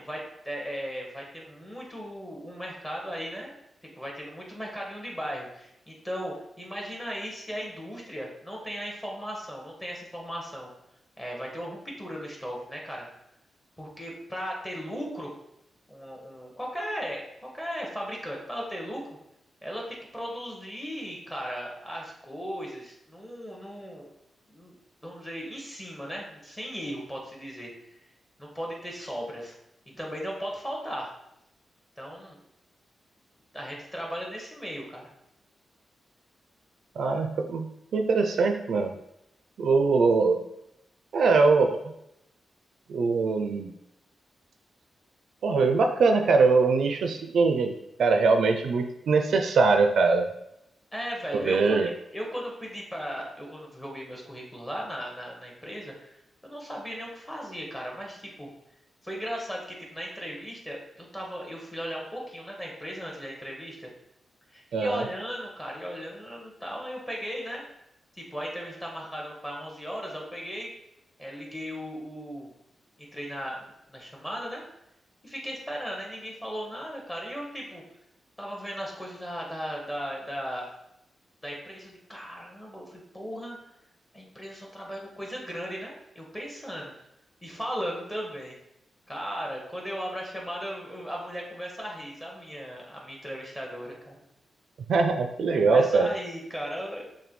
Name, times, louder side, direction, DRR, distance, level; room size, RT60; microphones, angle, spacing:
voice 1, 0.0-3.6 3.8-10.7 11.2-13.1 13.8-15.3 15.9-19.0 19.6-19.8 20.1-24.1 24.5-24.8 25.0-27.9 28.4-29.6 29.9-31.1 32.0-32.4 33.5-35.0 50.9-56.1 56.4-58.5 59.0-63.9 64.5-67.6 68.2-70.7 71.2-72.5 73.0-74.6 75.2-77.8 78.4-80.8 81.4-83.6 84.1-86.9 87.4-88.6 89.1-94.1 95.5-97.0, equal, 10° left, -2 dB, 1.3 m, -37 dB
voice 2, 37.0-38.9 39.6-40.5 41.1-41.8 42.9-43.7 45.4-47.7 48.0-50.3 51.3-51.9 64.7-65.0 94.9-96.1, right 4 dB, 75° right, 5 dB, 0.4 m, -22 dB
6.3 x 2.2 x 3.1 m, 0.82 s
cardioid pair, 85°, 0 cm